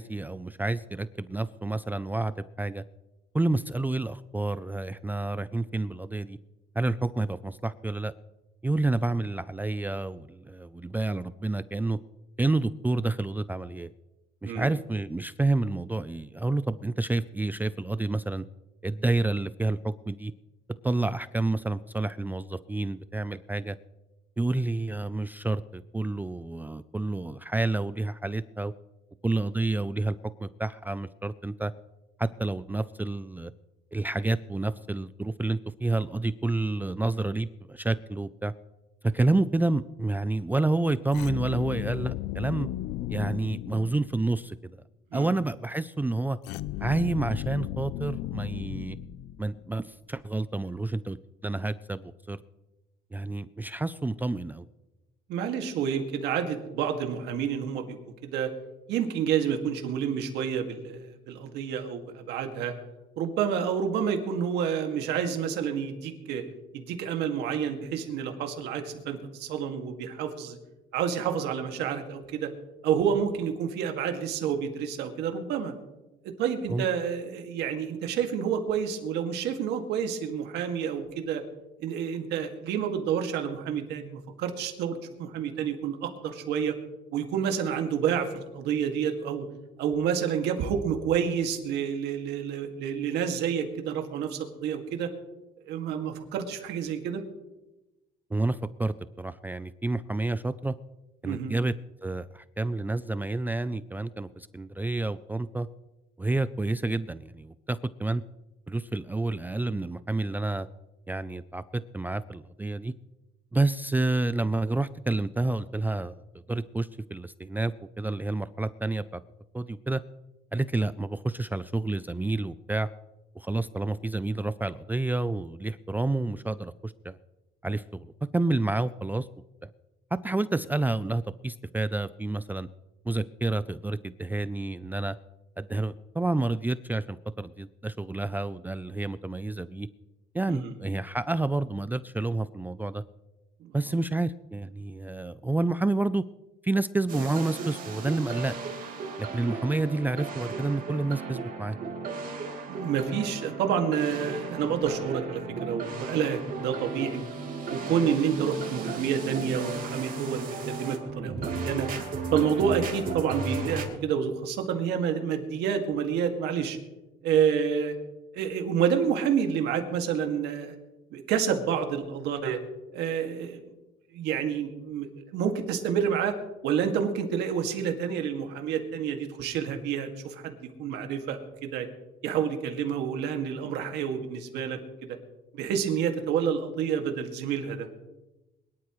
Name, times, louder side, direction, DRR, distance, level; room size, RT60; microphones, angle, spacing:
voice 1, 0.0-2.8 3.3-6.4 6.8-8.1 8.6-12.0 12.4-13.9 14.4-18.4 18.8-20.3 20.8-23.8 24.4-28.7 29.2-31.7 32.2-33.5 33.9-38.5 39.0-42.7 43.1-44.8 45.1-46.4 46.8-49.0 49.4-51.2 51.4-52.4 53.1-54.7 76.7-76.9 98.3-100.7 101.2-101.7 102.0-105.7 106.2-108.2 108.7-110.7 111.1-112.9 113.5-116.2 116.5-119.2 119.5-120.0 120.5-122.9 123.4-127.2 127.6-129.3 129.6-129.7 130.1-132.7 133.1-135.2 135.6-139.9 140.3-143.0 143.7-146.2 146.6-148.6 149.2-151.8, right 2 dB, 10° right, 14 dB, 0.4 m, -29 dB
sound 1, 41.1-44.4 46.4-49.7, left 14 dB, 80° left, 0.5 m, -35 dB
voice 2, 55.3-58.0 58.2-58.5 58.9-62.7 63.2-66.4 66.7-70.6 70.9-72.5 72.8-75.7 76.4-81.4 81.8-86.8 87.1-89.5 89.8-95.1 95.7-97.2 101.2-101.5 140.5-140.7 143.6-143.7 152.7-157.3 157.7-161.9 162.3-166.8 167.2-167.9 168.3-170.8 171.1-172.6 172.9-173.6 174.1-176.4 176.6-180.5 180.8-181.9 182.2-184.8 185.5-187.9, right 7 dB, 85° right, 4 dB, 2.1 m, -29 dB
sound 2, 147.1-163.9, right 4 dB, 55° right, 2.9 m, -35 dB
22.5 x 12.5 x 3.2 m, 1.0 s
cardioid pair, 110°, 17 cm